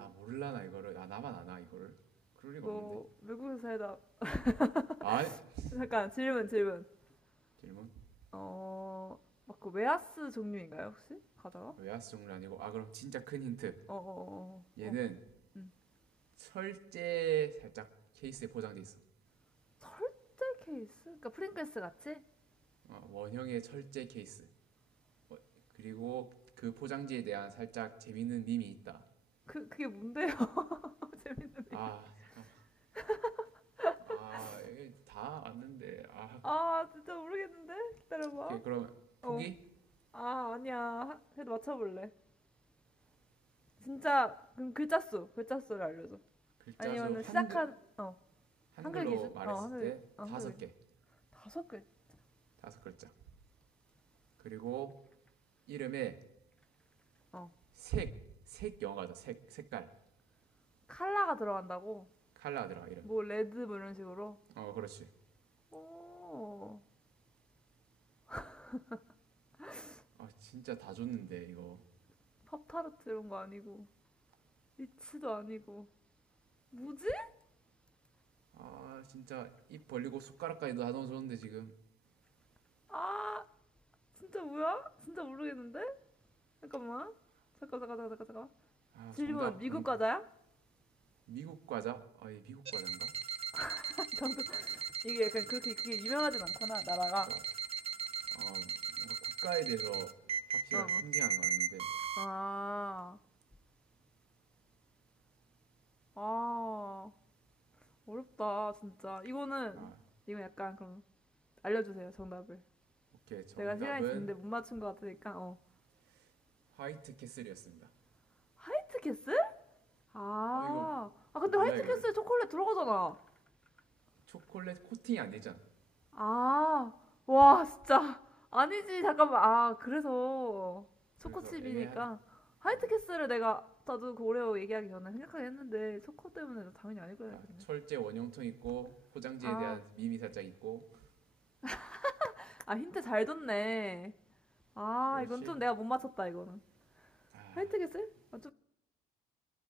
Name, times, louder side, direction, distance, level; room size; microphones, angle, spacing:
voice 1, 0.0-1.9 2.4-3.0 5.0-5.7 7.6-7.9 11.8-13.7 14.8-15.2 16.4-17.9 18.1-18.9 22.9-24.5 25.3-25.4 25.8-26.3 26.6-29.0 31.7-32.5 34.1-36.4 38.5-38.9 39.2-39.6 46.7-47.6 48.7-50.7 52.6-53.1 54.4-54.9 55.7-56.2 57.8-58.1 58.5-59.9 62.4-63.1 64.6-65.1 70.2-71.8 78.5-81.7 88.9-89.8 91.3-93.1 97.3-97.4 98.3-100.1 100.5-101.9 109.8-109.9 113.3-114.3 116.7-117.9 120.5-120.9 121.5-122.0 124.3-125.6 131.2-132.0 137.3-140.8 145.1-145.5 147.3-147.7, right 11 dB, 75° right, 1.2 m, -41 dB
voice 2, 2.6-5.2 5.7-6.8 8.3-9.2 9.5-11.7 13.9-14.9 15.6-15.7 19.8-22.2 29.5-31.7 32.9-33.5 33.8-34.6 36.4-38.6 39.2-39.5 40.1-42.1 43.8-46.2 46.8-47.7 48.0-48.1 48.8-49.2 49.4-49.9 50.2-50.7 51.3-51.8 57.3-57.5 60.9-62.1 63.0-64.4 65.7-66.8 68.3-69.0 69.6-70.0 72.5-73.9 74.8-75.9 76.7-77.3 82.9-83.4 84.2-86.0 86.6-87.1 87.7-88.5 89.1-90.3 93.5-97.3 100.7-101.0 102.2-103.2 106.2-107.1 108.1-109.9 110.3-111.0 111.6-112.6 113.6-115.6 118.6-119.5 120.1-121.1 121.3-123.2 126.1-126.9 127.3-128.2 128.5-130.9 131.2-132.2 132.6-137.7 139.4-139.8 141.6-144.1 144.8-146.6 147.6-148.5, equal, 5° left, 0.4 m, -36 dB
sound 1, 92.7-102.3, right 7 dB, 35° right, 0.7 m, -37 dB
23.5 x 11.5 x 3.7 m
cardioid pair, 110°, 17 cm